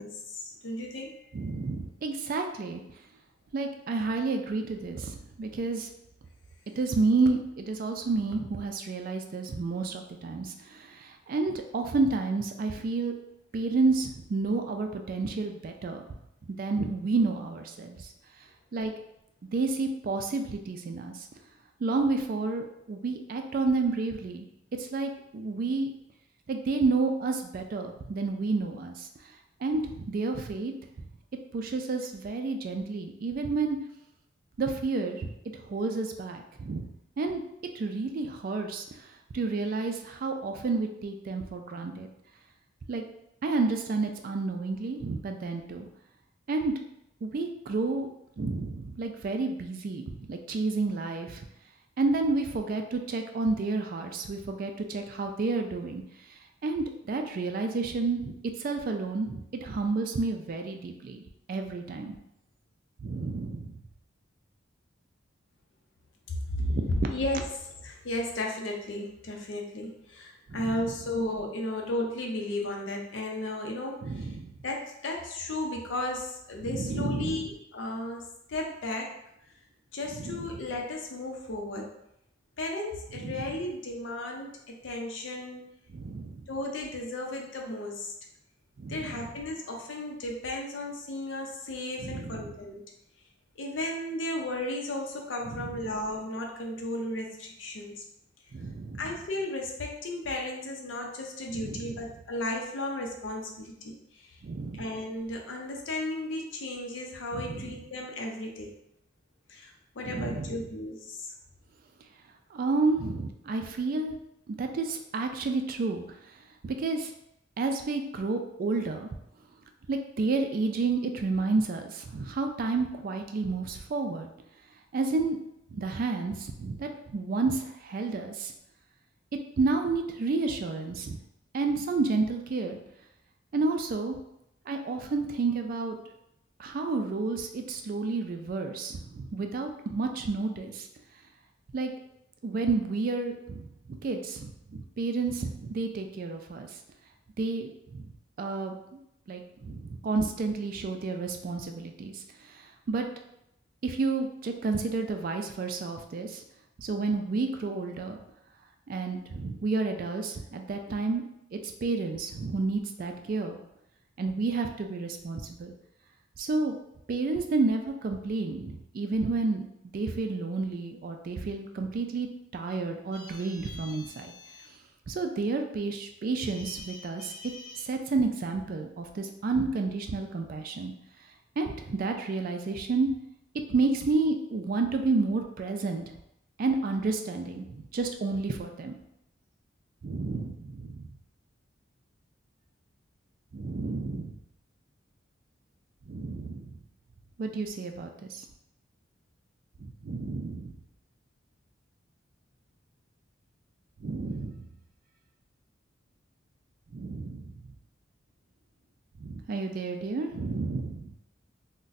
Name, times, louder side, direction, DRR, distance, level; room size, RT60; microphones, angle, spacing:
voice 1, 0.0-1.4 66.3-66.7 67.1-74.3 74.6-78.2 78.5-79.1 79.9-81.9 82.6-85.6 86.5-88.1 88.9-92.8 93.6-98.0 99.0-104.4 104.8-108.7 109.5-111.3, left 1 dB, 85° left, 1 dB, 0.6 m, -34 dB
voice 2, 1.3-2.8 3.5-5.9 6.8-13.1 13.5-16.1 16.5-18.1 18.7-18.9 19.5-21.3 21.8-24.4 24.8-25.9 26.5-29.3 29.6-31.1 31.5-33.8 34.6-36.9 37.2-37.4 37.7-42.1 42.9-43.0 43.4-45.9 46.5-46.7 47.2-48.1 48.4-51.5 52.0-56.0 56.3-61.2 61.5-62.2 63.0-63.8 66.6-67.1 70.5-70.8 74.0-74.5 76.6-77.4 80.1-80.5 83.1-83.5 85.9-86.5 88.8-89.3 92.0-92.5 95.5-95.7 98.5-99.0 101.5-102.0 104.4-104.9 107.3-107.7 110.0-110.6 112.5-114.2 114.5-117.1 117.6-119.1 119.9-124.3 124.9-125.4 125.7-128.5 129.6-131.2 131.5-132.8 133.5-134.2 134.7-136.0 136.6-140.9 141.7-141.9 142.4-146.8 147.4-148.1 148.4-149.0 149.3-153.1 153.8-156.4 156.8-158.2 158.9-161.2 161.5-163.6 164.2-165.7 166.4-166.8 167.1-169.7 169.9-172.3 172.5-174.3 175.1-177.3 177.7-180.9 181.6-183.1 183.7-186.0 186.6-188.9 190.0-191.1 193.5-194.4 196.1-196.8 197.4-198.5 199.8-200.7 204.0-204.7 206.9-207.6 209.2-211.2, right 3 dB, 50° right, 5 dB, 0.3 m, -30 dB
sound 1, 173.1-174.7 176.4-177.8, left 3 dB, 40° left, 0.9 m, -47 dB
2.5 x 2.2 x 3.9 m, 0.81 s
head